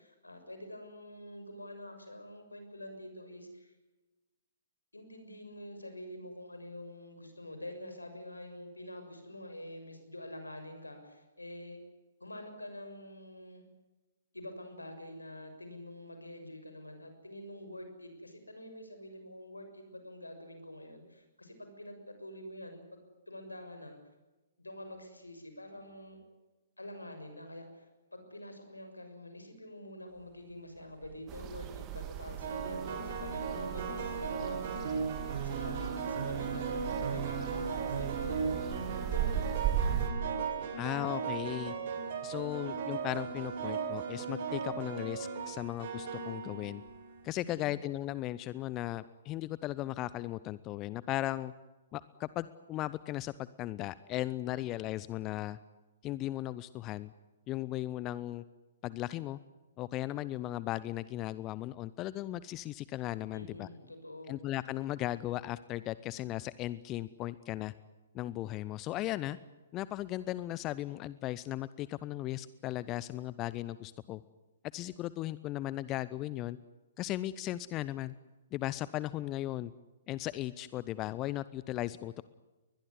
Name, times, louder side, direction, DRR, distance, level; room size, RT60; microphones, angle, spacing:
voice 1, 0.0-3.7 4.9-11.8 12.2-13.7 14.3-24.0 24.6-26.2 26.8-27.8 28.1-35.1 35.4-38.7 39.1-39.5 47.4-47.9 63.3-64.4, left 1 dB, 85° left, 7 dB, 6.7 m, -47 dB
sound 1, 30.8-31.2 32.4-47.2, right 5 dB, 50° right, 6.6 m, -37 dB
sound 2, 31.3-40.1, right 9 dB, 25° right, 3.1 m, -37 dB
voice 2, 40.8-41.7 42.2-46.8 47.2-51.5 51.9-55.6 56.0-57.1 57.5-58.4 58.8-59.4 59.8-63.7 64.3-67.7 68.1-69.4 69.7-74.2 74.7-76.6 77.0-78.1 78.5-79.7 80.1-82.2, left 15 dB, 25° left, 17 dB, 0.8 m, -37 dB
22.0 x 21.0 x 9.7 m, 1.1 s
figure-of-eight pair, 120°, 0 cm